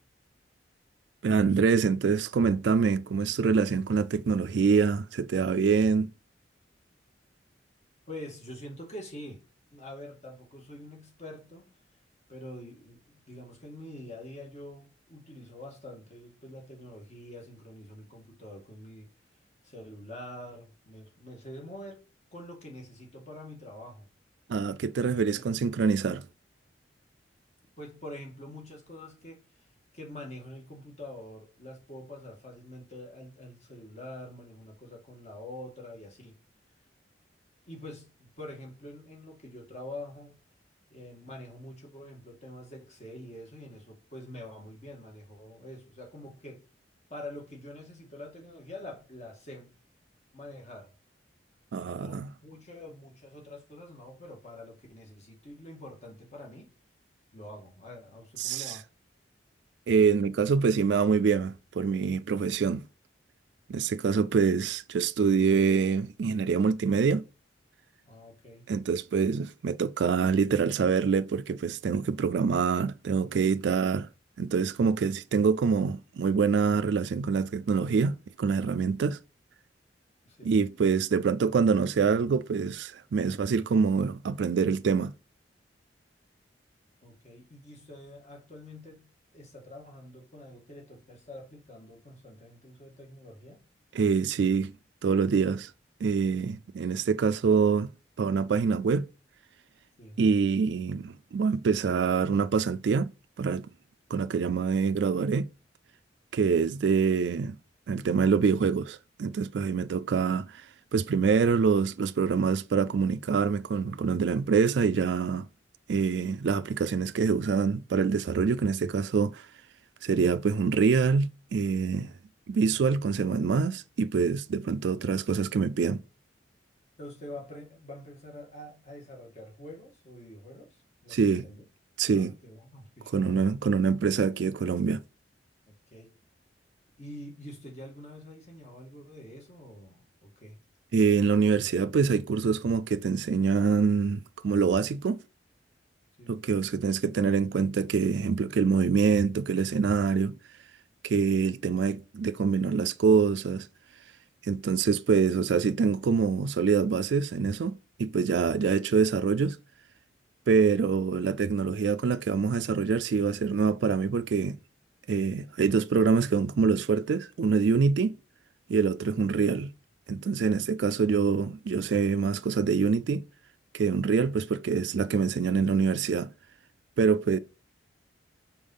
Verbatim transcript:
Ve, Andrés, entonces coméntame cómo es tu relación con la tecnología, ¿se te va bien? Pues yo siento que sí. A ver, tampoco soy un experto, pero di- digamos que en mi día a día yo utilizo bastante pues, la tecnología, sincronizo mi computador con mi celular, me, me sé de mover con lo que necesito para mi trabajo. ¿A qué te referís con sincronizar? Pues por ejemplo, muchas cosas que, que manejo en el computador las puedo pasar fácilmente al, al celular, manejo una cosa con la otra y así. Y pues, por ejemplo, en, en lo que yo trabajo, eh, manejo mucho, por ejemplo, temas de Excel y eso, y en eso pues me va muy bien, manejo eso. O sea, como que para lo que yo necesito la tecnología, la, la sé manejar. No Ah, mucho, muchas otras cosas no, pero para lo que necesito y lo importante para mí, lo hago. ¿A, a usted cómo le va? en mi caso, pues sí me va muy bien por mi profesión. En este caso, pues yo estudié ingeniería multimedia, Ah, ok. entonces pues me toca literal saberle porque pues tengo que programar, tengo que editar. Entonces como que sí tengo como muy buena relación con la tecnología y con las herramientas. Y Sí. pues de pronto cuando no sé algo, pues me es fácil como aprender el tema. Ok. ¿Y usted actualmente está trabajando con algo que le toca estar aplicando constantemente uso de tecnología? Eh, sí, todos los días. Eh, en este caso, para una página web Sí. y voy a empezar una pasantía para, con la que ya me graduaré, que es de el tema de los videojuegos. Entonces, pues ahí me toca, pues primero los, los programas para comunicarme con, con los de la empresa y ya eh, las aplicaciones que se usan para el desarrollo, que en este caso sería pues un Real, eh, Visual con C++ y pues de pronto otras cosas que me pidan. Pero ¿usted va a, apre- va a empezar a, a desarrollar juegos o videojuegos? ¿Es lo que Sí, entendí? Ah, sí, qué bueno, qué con chévere. una, con una empresa de aquí de Colombia. Ok. ¿Y, y usted ya alguna vez ha diseñado algo de eso o, o qué? Eh, en la universidad pues hay cursos como que te enseñan como lo básico, Sí. lo que vos que tienes que tener en cuenta que, ejemplo, que el movimiento, que el escenario, que el tema de, de combinar las cosas. Entonces pues, o sea, sí tengo como sólidas bases en eso y pues ya, ya he hecho desarrollos. Pero la tecnología con la que vamos a desarrollar sí va a ser nueva para mí porque eh, hay dos programas que son como los fuertes, uno es Unity y el otro es Unreal. Entonces en este caso yo, yo sé más cosas de Unity que de Unreal, pues porque es la que me enseñan en la universidad. Pero pues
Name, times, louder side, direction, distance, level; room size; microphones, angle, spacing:
voice 1, 1.2-6.1 24.5-26.2 51.7-52.3 58.4-58.7 59.9-62.8 63.7-67.2 68.7-74.1 74.4-79.2 80.4-85.1 93.9-94.7 95.0-95.7 96.0-97.9 98.2-99.1 100.2-103.1 103.4-103.7 104.1-105.5 106.3-107.6 107.9-110.5 110.9-115.4 115.9-119.4 120.0-122.1 122.5-126.0 131.1-131.4 132.0-132.3 133.1-135.0 140.9-145.2 146.3-150.3 151.0-153.7 154.4-159.6 160.5-164.6 165.1-168.2 168.7-169.7 170.1-173.2 173.7-176.3 177.0-177.4, right 5 dB, 70° right, 0.4 m, -25 dB
voice 2, 8.1-9.4 9.7-11.7 12.3-19.1 19.6-22.0 22.3-24.1 25.3-25.4 27.8-29.4 29.9-36.4 37.6-40.4 40.9-46.6 47.1-49.7 50.3-50.9 51.7-56.7 57.3-58.8 64.0-64.4 68.1-68.7 80.2-80.6 87.0-93.6 100.0-100.2 127.0-131.6 132.1-133.4 135.7-136.1 137.0-140.6 146.2-146.4, left 1 dB, 40° left, 1.8 m, -45 dB
5.2 x 4.4 x 5.4 m
head